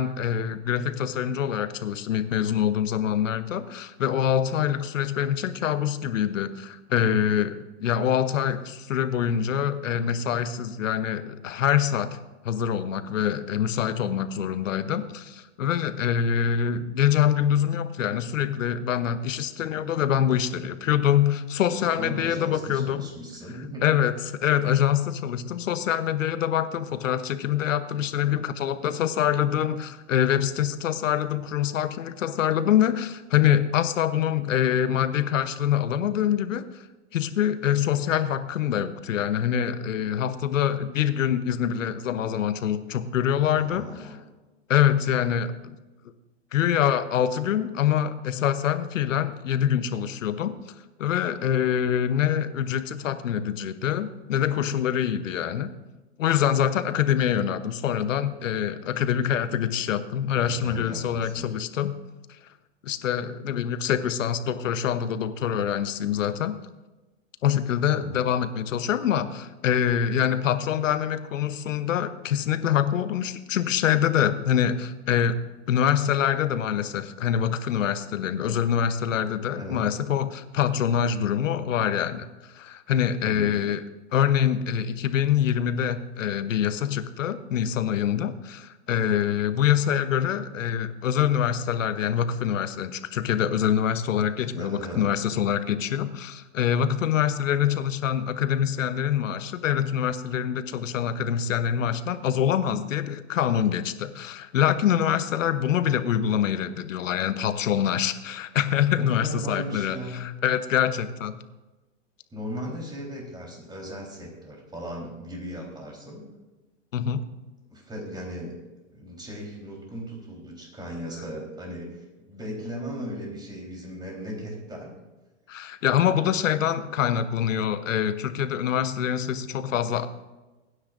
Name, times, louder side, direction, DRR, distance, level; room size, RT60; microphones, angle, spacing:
voice 1, 0.0-12.2 12.4-23.1 23.8-36.9 37.1-44.1 44.7-45.8 46.5-55.7 56.2-62.0 62.3-62.5 62.8-66.6 67.4-83.8 84.1-111.4 116.9-117.3 125.5-130.1, left 9 dB, 80° left, 12 dB, 1.0 m, -25 dB
voice 2, 21.7-23.9 43.5-44.2 60.4-61.5 68.0-68.2 79.6-79.9 83.2-83.6 94.6-95.1 109.0-110.3 112.3-116.2 117.7-118.5 118.9-124.9, equal, 10° right, -1 dB, 3.9 m, -37 dB
23.0 x 9.8 x 2.6 m, 1.1 s
hypercardioid pair, 115°, 38 cm